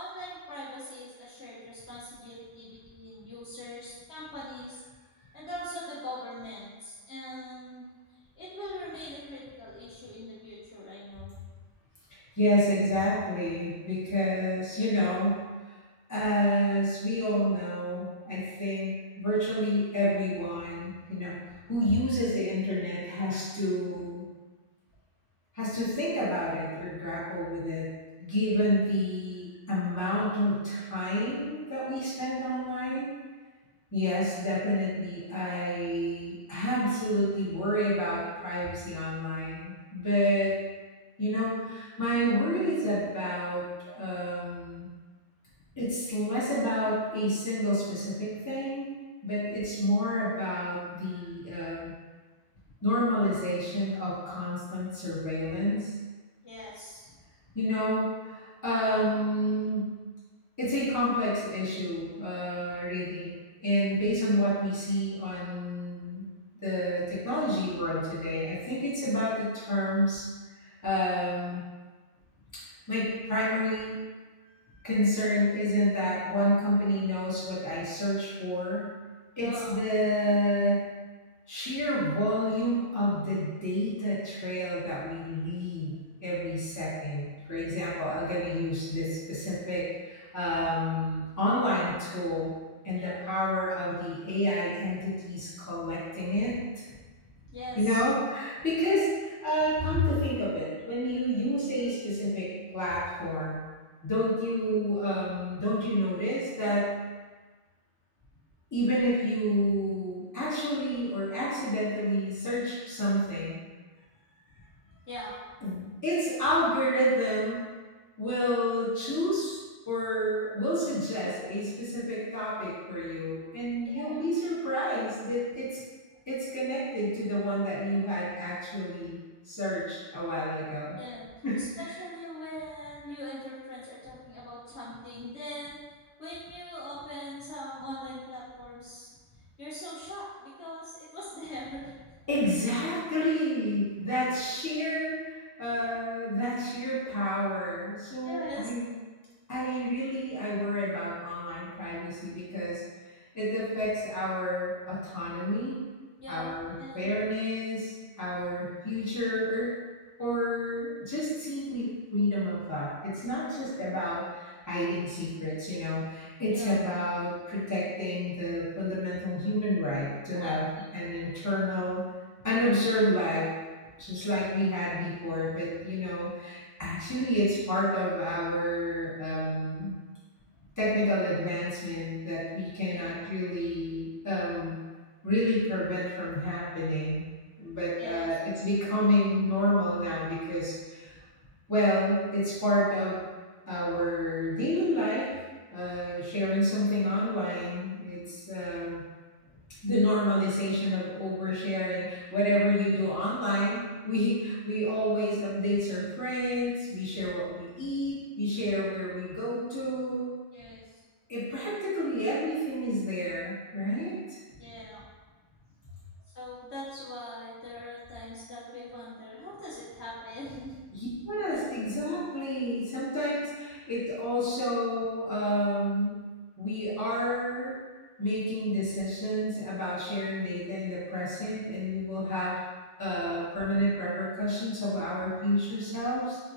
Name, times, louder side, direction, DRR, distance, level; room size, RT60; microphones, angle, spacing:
voice 1, 0.0-11.4 51.1-51.3 56.4-57.2 74.4-74.8 79.4-79.8 87.7-87.8 93.0-93.2 97.5-98.0 101.1-101.2 101.8-101.9 113.9-115.4 123.8-124.2 130.9-135.8 136.2-139.1 139.6-142.1 143.3-143.4 145.7-145.9 148.2-148.7 156.2-156.5 156.8-157.1 158.3-158.5 163.9-164.1 164.5-164.7 166.5-166.8 170.4-170.6 180.6-180.7 182.9-183.2 188.0-188.3 191.1-191.2 195.8-196.0 199.5-199.6 210.5-211.0 214.5-215.1 216.2-220.8 221.5-221.7 222.1-222.2, left 1 dB, 65° left, -8 dB, 0.9 m, -42 dB
voice 2, 12.4-15.4 16.1-18.9 19.2-21.3 21.7-24.3 25.5-27.9 28.2-33.1 33.9-40.5 41.2-44.9 45.8-48.9 49.2-51.9 52.8-55.9 57.5-59.9 60.6-63.3 63.6-66.3 66.6-70.3 70.8-71.6 72.5-72.6 72.9-73.9 74.8-78.9 79.4-80.9 81.5-85.9 86.2-92.5 92.8-96.8 97.7-103.7 104.0-106.9 108.7-113.6 115.6-117.6 118.2-119.6 119.9-125.7 126.3-129.2 129.4-131.0 131.4-131.6 142.3-148.9 149.5-152.8 153.3-155.8 156.3-159.7 160.2-170.7 170.9-172.0 172.4-173.5 174.0-179.9 180.8-184.8 185.2-187.3 187.6-191.2 191.7-193.2 193.7-195.3 195.7-199.0 199.8-210.3 211.3-214.4 220.9-226.2 226.6-227.7 228.2-232.6 233.0-236.4, equal, 15° left, -10 dB, 1.1 m, -29 dB
3.5 x 2.9 x 2.5 m, 1.3 s
omnidirectional pair, 1.3 m